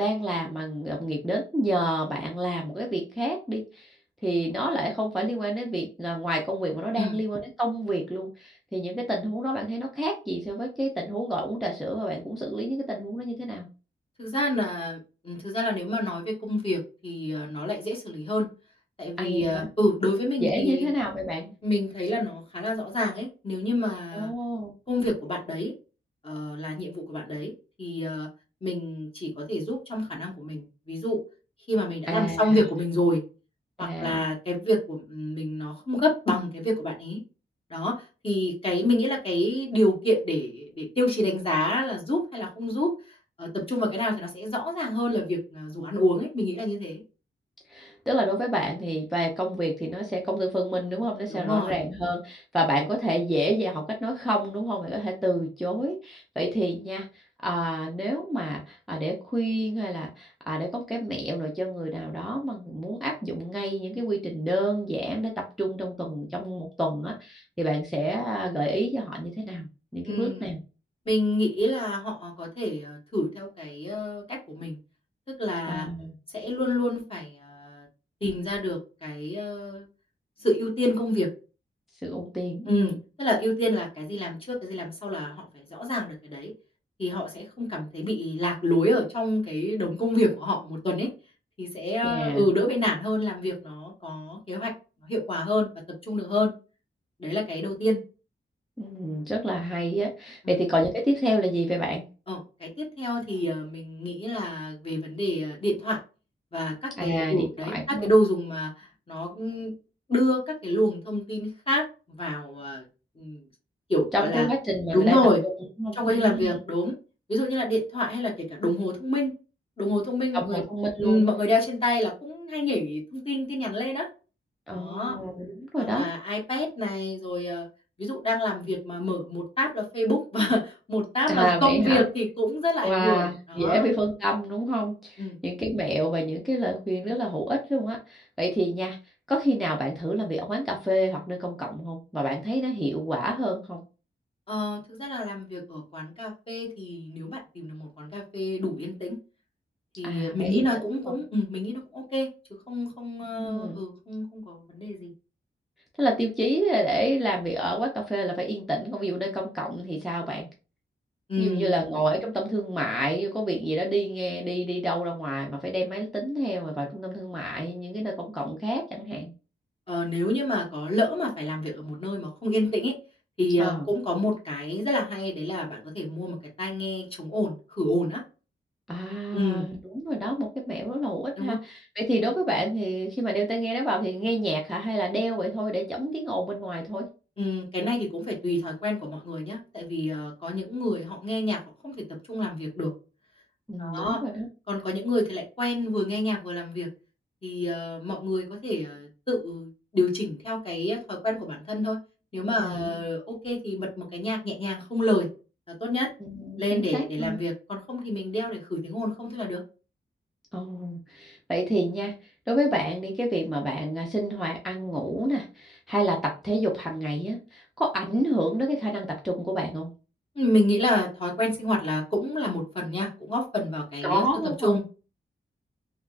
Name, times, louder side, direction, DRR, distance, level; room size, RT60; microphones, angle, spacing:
voice 1, 0.0-4.0 4.2-13.7 19.2-19.7 20.4-21.5 24.1-24.7 32.1-32.6 33.8-34.2 47.7-69.7 69.9-70.6 75.7-76.1 82.0-83.0 92.0-92.5 98.8-102.0 107.0-108.1 114.1-115.2 115.8-116.6 120.3-121.2 124.7-126.1 131.3-132.1 132.8-139.0 139.3-143.8 150.0-151.1 153.4-153.8 156.0-160.5 161.4-169.3 173.6-173.9 178.9-187.1 193.7-194.5 202.5-203.0 206.2-207.4 210.5-219.9 224.0-224.8, right 1 dB, ahead, -1 dB, 0.5 m, -28 dB
voice 2, 14.2-15.0 15.2-18.5 19.0-20.9 21.6-24.3 24.9-25.7 26.2-27.5 27.8-28.3 28.6-31.2 31.7-33.2 33.8-37.2 37.7-42.9 43.4-47.0 51.3-51.7 70.1-70.4 71.1-74.8 75.4-75.9 76.3-77.9 78.2-79.8 80.4-81.3 82.7-86.5 87.0-91.1 91.6-94.7 95.0-95.7 96.1-96.5 97.2-98.0 100.4-100.6 102.3-106.0 106.5-109.7 110.1-111.8 112.2-112.8 113.2-113.4 113.9-114.5 114.9-115.4 116.0-116.9 117.3-119.3 119.8-120.6 121.0-124.1 124.7-125.2 125.8-127.7 128.0-133.2 133.5-133.8 135.2-135.4 144.5-149.2 150.0-152.3 152.7-155.1 161.3-161.9 169.9-172.9 173.4-178.2 179.3-179.6 181.4-181.5 187.4-191.9 192.3-192.9 193.8-194.2 194.7-196.9 197.4-202.0 202.3-205.3 205.8-206.1 206.6-209.6 220.4-224.2 224.6-224.9, left 1 dB, 25° left, -1 dB, 1.0 m, -28 dB
3.4 x 2.3 x 2.4 m, 0.33 s
wide cardioid pair, 125°, 21 cm